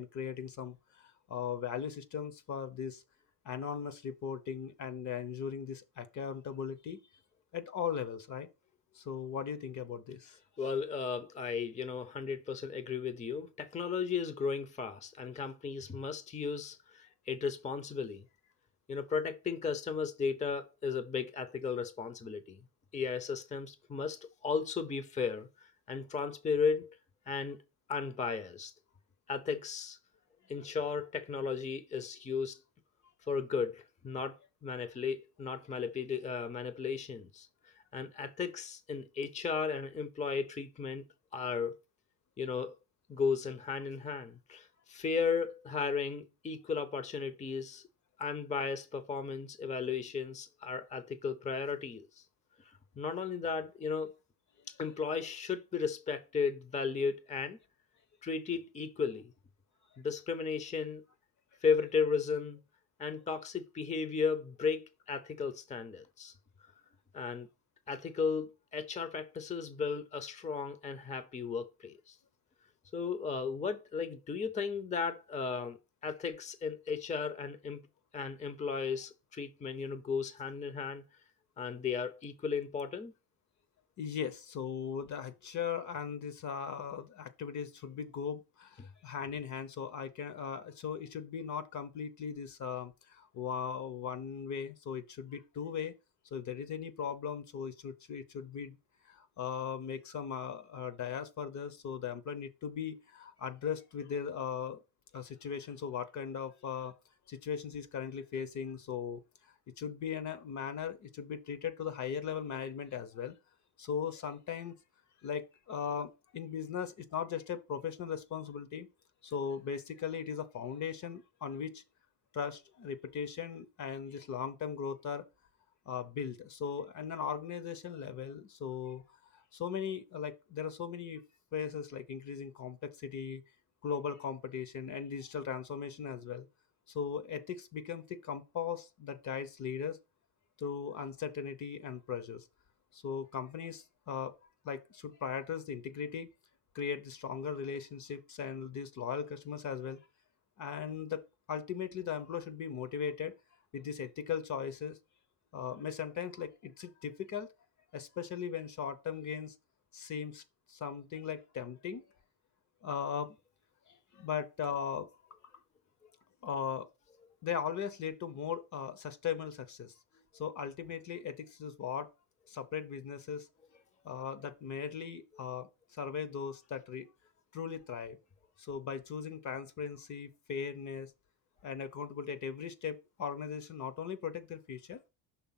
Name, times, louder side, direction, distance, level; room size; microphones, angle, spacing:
voice 1, 0.0-3.0 3.4-7.0 7.5-8.5 8.9-10.4 84.0-95.9 96.3-98.8 99.1-104.8 105.1-107.0 107.3-109.2 109.8-113.3 113.8-114.8 115.2-118.9 119.2-121.8 122.3-125.3 125.9-129.0 129.5-131.2 131.5-133.4 133.8-136.5 136.9-140.0 140.6-142.5 142.9-144.3 144.6-146.3 146.7-150.0 150.6-151.2 151.5-153.3 153.7-155.0 155.5-157.5 157.9-159.5 159.9-160.4 160.7-162.0 162.8-163.4 163.9-165.1 166.4-166.9 167.4-169.9 170.3-172.1 172.5-173.5 174.0-175.7 176.0-177.1 177.5-178.2 178.6-181.1 181.6-185.0, left 7 dB, 50° left, 0.8 m, -38 dB
voice 2, 10.6-18.2 18.9-22.6 22.9-25.5 25.9-26.9 27.3-27.6 27.9-28.7 29.3-30.0 30.5-32.6 33.3-37.5 37.9-41.0 41.3-41.8 42.4-42.8 43.1-47.8 48.2-52.1 53.0-54.1 54.7-57.6 58.2-59.3 60.0-61.0 61.6-62.6 63.0-66.3 67.1-67.5 67.9-72.2 72.9-75.8 76.0-77.8 78.1-81.0 81.6-83.1, left 5 dB, 20° left, 0.6 m, -35 dB
5.9 x 3.3 x 5.8 m
cardioid pair, 105°, 38 cm